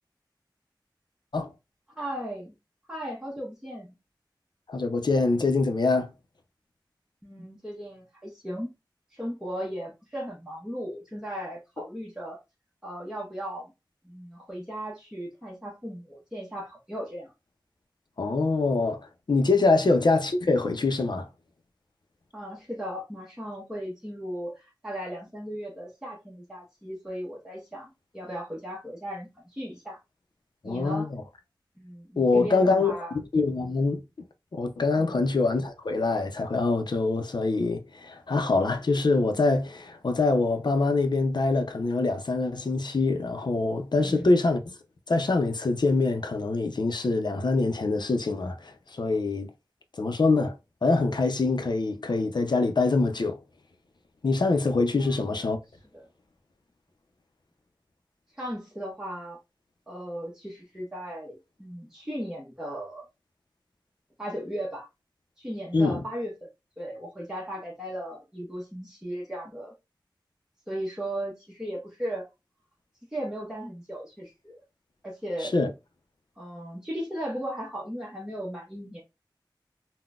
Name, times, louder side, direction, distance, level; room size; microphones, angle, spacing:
voice 1, 2.0-2.5 2.9-4.0 7.2-8.7 9.1-12.4 12.8-13.7 14.0-17.3 19.8-19.9 22.3-30.0 30.6-31.1 31.8-33.1 35.0-35.2 44.0-44.4 55.0-55.2 55.9-56.0 58.4-59.4 59.9-63.0 64.2-64.9 65.4-66.5 66.8-69.7 70.7-72.2 73.1-74.6 75.0-75.6 76.4-79.0, equal, 10° right, 0.9 m, -36 dB
voice 2, 4.7-6.1 18.2-19.0 19.3-21.3 30.6-31.2 32.2-34.0 34.5-44.7 45.1-49.5 50.0-50.6 50.8-53.4 54.2-55.6 65.7-66.0 75.4-75.7, left 3 dB, 65° left, 0.5 m, -24 dB
3.8 x 2.1 x 2.3 m
wide cardioid pair, 55°, 8 cm